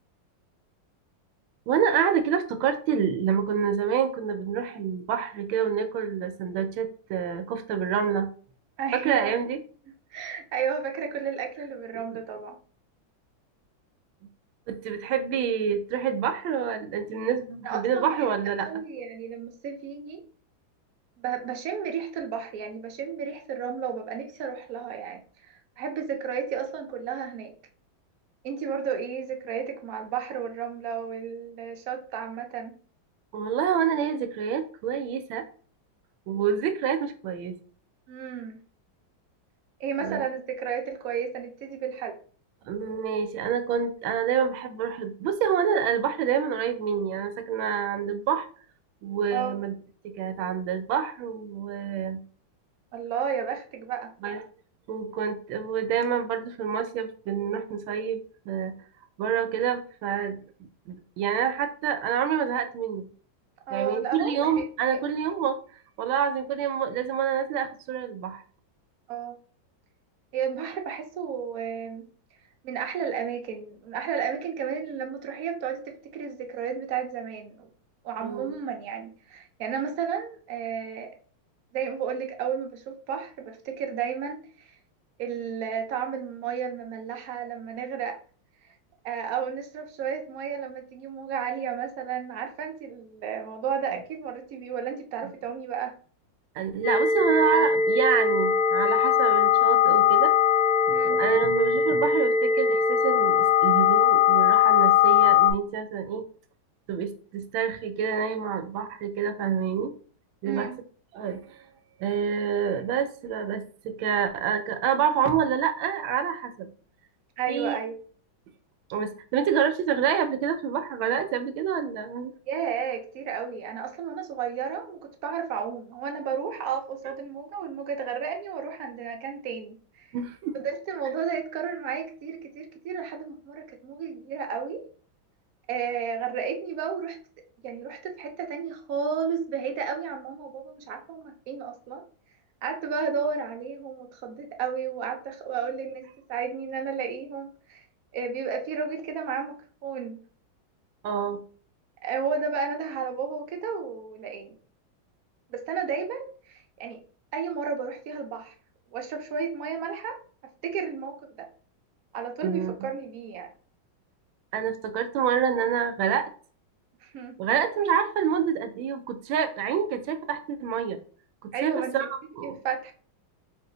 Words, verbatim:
وانا قاعده كده افتكرت ال- لما كنا زمان كنا بنروح البحر كده وناكل سندوتشات آه، كفته بالرمله. فاكره ايوه. الايام دي؟ ايوه فاكره كل الاكل اللي بالرمل طبعا. كنت بتحبي تروحي البحر ولا انت من الناس انا محبين اصلا البحر بحب ولا لا؟ قوي يعني لما الصيف يجي ب- بشم ريحه البحر، يعني بشم ريحه الرمله وببقى نفسي اروح لها يعني. بحب ذكرياتي اصلا كلها هناك. انتي برضو ايه ذكرياتك مع البحر والرمله والشط عامه؟ والله وانا ليا ذكريات كويسه وذكريات مش كويسه. امم ايه مثلا آه، الذكريات الكويسه؟ نبتدي بالحلو. ماشي. انا كنت انا دايما بحب اروح. بصي، هو انا البحر دايما قريب مني، انا ساكنه عند البحر اه. ومدرستي كانت عند البحر و... الله يا بختك بقى. بس. وكنت ودايما برضو في المصيف بنروح نصيف بره كده. ف يعني انا حتى انا عمري ما زهقت منه. اه يعني لا كل هو يوم انا كل يوم و- والله العظيم كل يوم لازم وانا نازله اخد صوره للبحر. اه هي البحر بحسه من احلى الاماكن، من احلى الاماكن كمان اللي لما تروحيها بتقعدي تفتكري الذكريات بتاعت زمان مم. وعموما يعني. يعني انا مثلا آه، زي ما بقولك اول ما بشوف بحر بفتكر دايما ال- طعم المية المملحة لما نغرق، آه، او نشرب شوية مية لما تيجي موجة عالية مثلا. عارفة انتي الموضوع ده اكيد مريتي بيه، ولا انتي بتعرفي تعومي بقى؟ لا بصي، هو انا يعني على حسب الشاطئ وكده. مم. انا لما بشوف البحر بفتكر احساس ال- الهدوء والراحه النفسيه، ان انت مثلا ايه تبقي تسترخي كده نايمه على البحر كده، فاهماني؟ بيبقى احساس. مم. آه بس بس ك... ك... انا بعرف اعوم ولا لا؟ على حسب. ايوه في ايوه. بس طب انت جربتي تغرقي قبل كده في البحر؟ غرقتي قبل كده ولا؟ ياه كتير قوي. انا اصلا وانا صغيره ما كنتش بعرف اعوم، هو انا بروح اقف قصاد الموجه والموجه تغرقني واروح عند مكان تاني. فضلت الموضوع ده يتكرر معايا كتير كتير كتير لحد ما في مره كانت موجه كبيره قوي، آه غرقتني بقى ورحت. يعني رحت في حته تانية خالص بعيده قوي عن ماما وبابا، مش عارفه هما فين اصلا. قعدت بقى ادور عليهم واتخضيت قوي، وقعدت أخ- اقول للناس تساعدني ان انا الاقيهم. آه بيبقى في راجل كده معاه ميكروفون، اه. آه هو ده بقى نده على بابا وكده ولقاني. بس انا دايما يعني اي مره بروح فيها البحر واشرب شويه ميه مالحه افتكر الموقف ده، على طول أمم. بيفكرني بيه يعني. انا افتكرت مره ان انا غرقت. غرقت مش عارفه لمده قد ايه، وكنت شايف عيني كانت شايفه تحت الميه. كنت ايوه شايفه ما انتي السما. بتبقي فاتحه.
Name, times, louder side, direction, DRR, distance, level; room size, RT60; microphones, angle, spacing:
voice 1, 1.7-8.3 8.9-9.6 12.1-12.2 14.7-18.7 33.3-35.5 36.3-37.5 40.0-40.2 42.7-48.5 49.0-49.7 50.0-52.2 54.2-54.4 54.9-58.2 58.5-58.8 59.2-60.4 60.9-63.1 63.7-65.6 66.0-68.4 78.2-78.4 96.6-100.3 100.9-106.2 106.9-109.9 110.4-110.7 111.1-111.6 112.0-116.7 117.5-117.8 118.9-122.3 130.1-130.6 151.0-151.4 162.4-162.9 164.5-166.3 167.4-171.0 171.4-172.6, right 8 dB, 80° right, 8 dB, 1.4 m, -27 dB
voice 2, 8.8-9.3 10.1-12.6 17.6-18.2 18.6-20.2 21.2-27.5 28.4-32.7 38.1-38.6 39.8-42.2 49.3-49.6 52.9-54.1 63.7-64.6 64.9-65.0 69.1-69.4 70.3-72.1 72.6-77.7 78.0-81.1 81.7-84.7 85.2-88.2 88.7-88.8 89.0-95.9 100.9-101.2 110.5-110.8 117.4-117.9 122.5-130.1 130.5-134.8 135.7-137.2 137.6-142.0 142.6-147.8 148.1-150.2 152.0-154.5 155.5-157.0 157.3-158.5 158.9-160.2 160.6-161.2 162.1-163.5 167.0-167.4 171.5-172.1 172.4-172.9, right 7 dB, 65° right, 4 dB, 0.9 m, -32 dB
sound 1, 96.8-105.5, left 8 dB, 85° left, 1.5 m, -21 dB
3.9 x 2.7 x 3.8 m, 0.43 s
omnidirectional pair, 2.2 m